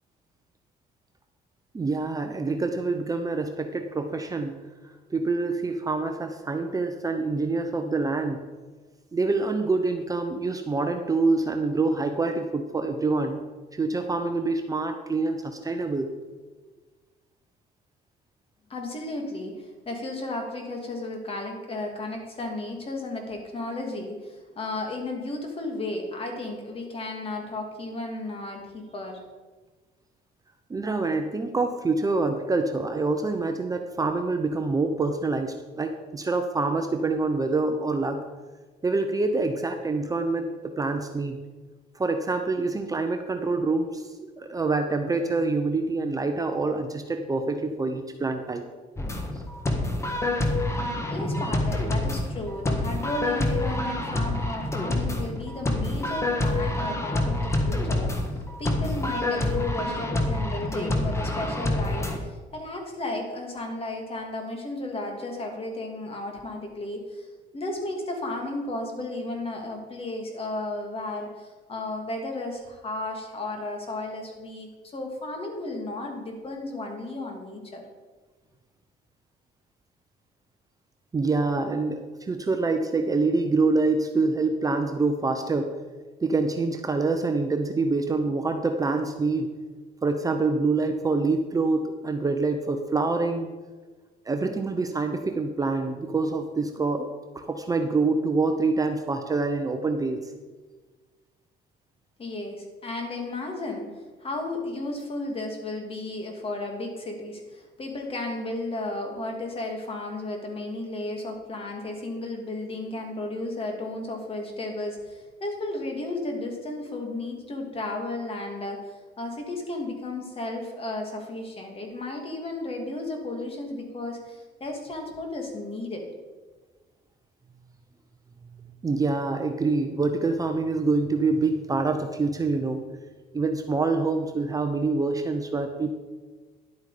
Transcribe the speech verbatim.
Yeah, agriculture will become a respected profession. People will see farmers as scientists and engineers of the land. They will earn good income, use modern tools, and grow high quality food for everyone. Future farming will be smart, clean, and sustainable. Absolutely. The future agriculture will connect, uh, connects the natures and the technology uh, in a beautiful way. I think we can uh, talk even uh, deeper. Indra, when I think of future agriculture, I also imagine that farming will become more personalized. Like instead of farmers depending on weather or luck, they will create the exact environment the plants need. For example, using climate control rooms uh, where temperature, humidity, and light are all adjusted perfectly for each plant type. Yes, Pavel, that is true. The controlled environment from uh, farming will be the major part, uh, part of the future. People might uh, grow vegetables in building with a special light that acts like uh, sunlight, and the machines will adjust everything automatically. This makes the farming possible even uh, a place uh, where uh, weather is harsh or uh, soil is weak. So farming will not depend only on nature. Yeah, and future lights like L E D grow lights will help plants grow faster. They can change colors and intensity based on what the plants need. For example, blue light for leaf growth and red light for flowering. Everything will be scientific and planned. Because of this, cro- crops might grow two or three times faster than in open fields. Yes, and imagine how useful this will be for uh, big cities. People can build uh, verticile farms with many layers of plants. A single building can produce uh, tons of vegetables. This will reduce the distance food needs to travel, and uh, uh, cities can become self uh, sufficient. It might even reduce the pollution because less transport is needed. Yeah, I agree. Vertical farming is going to be a big part of the future, you know. Even small homes will have mini versions where people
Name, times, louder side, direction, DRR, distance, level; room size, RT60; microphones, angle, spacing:
voice 1, 1.7-4.6 5.1-8.4 9.1-13.4 13.7-16.1 30.7-38.2 38.8-41.4 41.9-44.0 44.4-48.7 81.1-85.7 86.2-89.5 90.0-93.5 94.3-97.1 97.3-100.3 128.8-132.8 133.3-135.9, right 3 dB, 20° right, 6 dB, 0.8 m, -26 dB
voice 2, 18.7-29.2 51.1-58.3 58.6-77.8 102.2-126.0, left 2 dB, 35° left, 2 dB, 2.5 m, -34 dB
sound 1, 49.0-62.2, left 2 dB, 15° left, 1.5 m, -27 dB
11.0 x 8.1 x 5.0 m, 1.3 s
cardioid pair, 110°, 17 cm